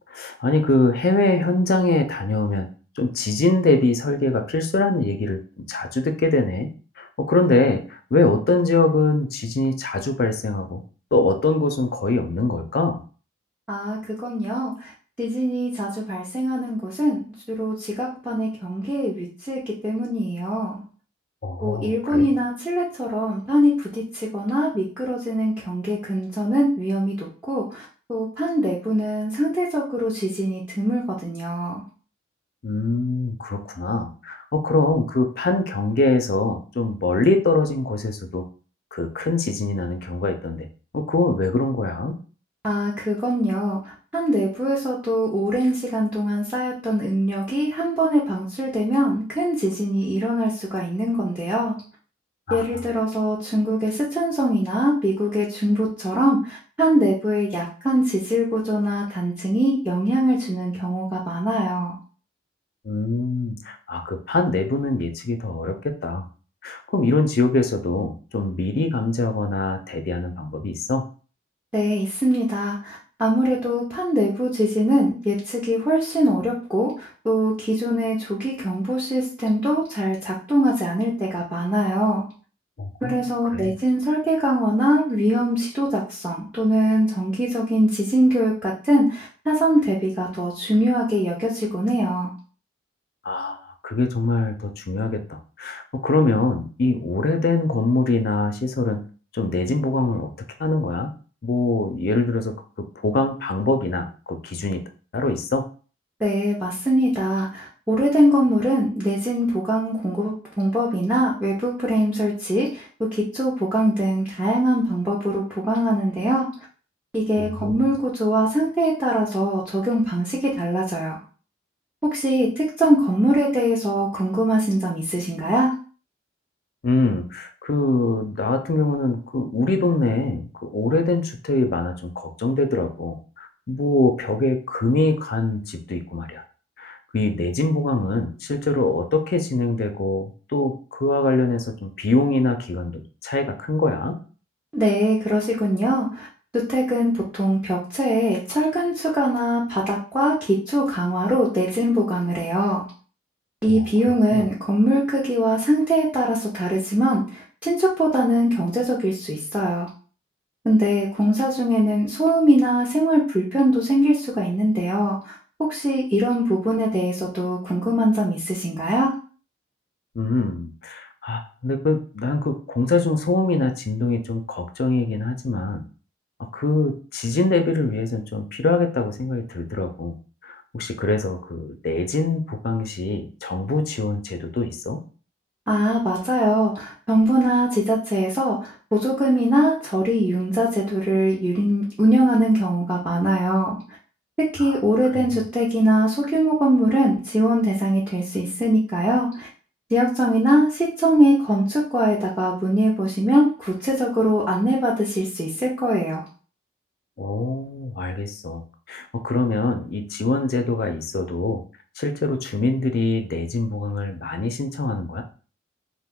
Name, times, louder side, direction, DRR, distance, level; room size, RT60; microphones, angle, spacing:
voice 1, 0.1-2.7 3.0-6.7 7.0-10.8 11.1-13.0 21.4-22.3 32.6-38.5 38.9-40.7 40.9-42.2 52.5-52.8 62.8-65.8 66.0-66.2 66.6-71.1 82.8-83.7 93.2-93.6 93.8-99.0 99.3-100.3 100.6-101.1 101.4-102.5 103.0-104.8 105.1-105.7 117.4-117.8 126.8-136.4 136.8-144.2 153.7-153.9 154.3-154.5 170.2-175.8 176.5-180.1 180.4-185.0 194.6-194.8 195.1-195.3 207.2-208.6 208.9-211.6 212.0-215.2, left 3 dB, 55° left, 7 dB, 0.4 m, -23 dB
voice 2, 13.7-14.9 15.2-17.2 17.5-20.8 21.6-31.8 42.6-43.8 44.1-51.8 52.5-61.9 71.7-82.2 83.0-92.3 106.2-116.5 117.1-121.2 122.0-125.7 144.7-146.3 146.5-152.8 153.6-159.9 160.6-169.1 185.7-193.8 194.6-199.5 199.9-206.2, equal, 10° right, -5 dB, 0.5 m, -22 dB
2.5 x 2.3 x 3.5 m, 0.37 s
head